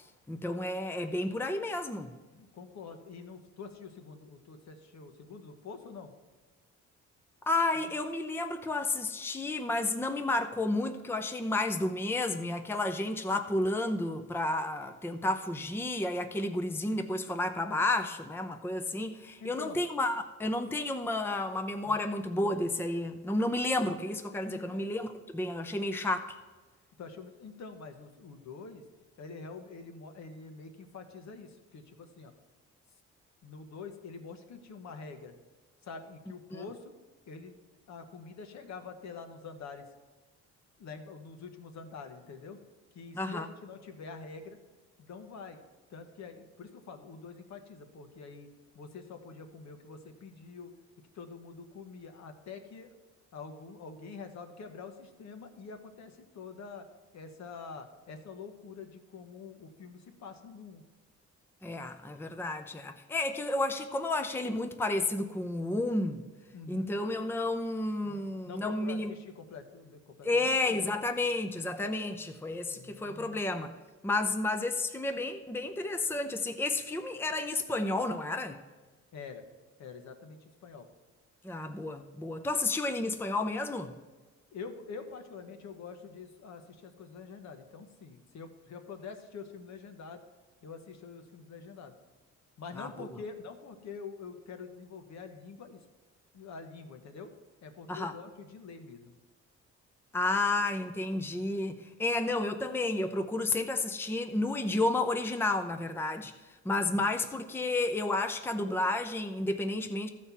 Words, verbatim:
Então é, é bem por aí mesmo. Concordo. E não, tu assistiu o segundo, tu assistiu o segundo do Poço ou não? Ai, eu me lembro que eu assisti, mas não me marcou muito, porque eu achei mais do mesmo, e aquela gente lá pulando pra tentar fugir, aí aquele gurizinho depois foi lá e pra baixo, né, uma coisa assim. Eu não Então, tenho uma, eu não tenho uma, uma memória muito boa desse aí, não, não me lembro, que é isso que eu quero dizer, que eu não me lembro muito bem, eu achei meio chato. tu achou, então, mas o dois ele, real- ele, mo- ele meio que enfatiza isso, porque tipo assim, ó, no dois ele mostra que tinha uma regra, sabe? E que o poço, ele, a comida chegava a ter lá nos andares, lá em- nos últimos andares, entendeu? Que se a Aham. gente não tiver a regra, não vai. Tanto que aí, por isso que eu falo, o dois enfatiza, porque aí você só podia comer o que você pediu e que todo mundo comia, até que algum, alguém resolve quebrar o sistema e acontece toda essa, essa loucura de como o filme se passa no um. É, é verdade. É, é que eu achei, como eu achei ele muito parecido com o um, Uhum. então eu não, Não não procurou me. assistir completo, completamente? É, exatamente, exatamente. Foi esse que foi o problema. Mas, mas esse filme é bem, bem interessante, assim. Esse filme era em espanhol, não era? Era, era exatamente em espanhol. Ah, boa, boa. Tu assistiu ele em espanhol mesmo? Eu, eu particularmente, eu gosto de assistir as coisas legendadas. Então, sim, se eu, se eu puder assistir os filmes legendados, eu assisto os filmes legendados. Mas Ah, não boa. porque, não porque eu, eu quero desenvolver a língua, es- a língua, entendeu? É porque eu Aham. gosto de ler mesmo. Ah, entendi. É, não, eu também. Eu procuro sempre assistir no idioma original, na verdade. Mas mais porque eu acho que a dublagem, independentemente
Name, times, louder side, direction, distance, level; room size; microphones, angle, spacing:
voice 1, 0.3-2.1 7.5-26.4 36.5-36.6 43.1-43.5 61.6-66.2 66.7-69.1 70.2-73.7 74.0-78.6 81.4-84.0 92.8-93.1 97.9-98.1 100.1-106.3 106.6-110.1, left 2 dB, 10° left, 0.6 m, -31 dB
voice 2, 2.3-6.1 19.4-19.8 21.8-22.0 24.5-24.9 27.0-28.8 29.2-32.3 33.4-35.4 35.8-36.9 37.3-37.6 37.9-39.9 40.8-42.6 42.9-44.6 45.0-45.6 45.9-48.5 48.7-50.7 51.1-52.9 53.3-56.9 57.1-60.8 66.5-66.9 68.0-70.8 72.7-73.4 79.1-79.4 79.8-80.9 84.5-90.2 90.6-91.9 92.6-95.8 96.3-97.3 97.6-99.1 106.9-107.0, left 5 dB, 65° left, 1.3 m, -46 dB
13.0 x 4.4 x 7.1 m
cardioid pair, 90°, 30 cm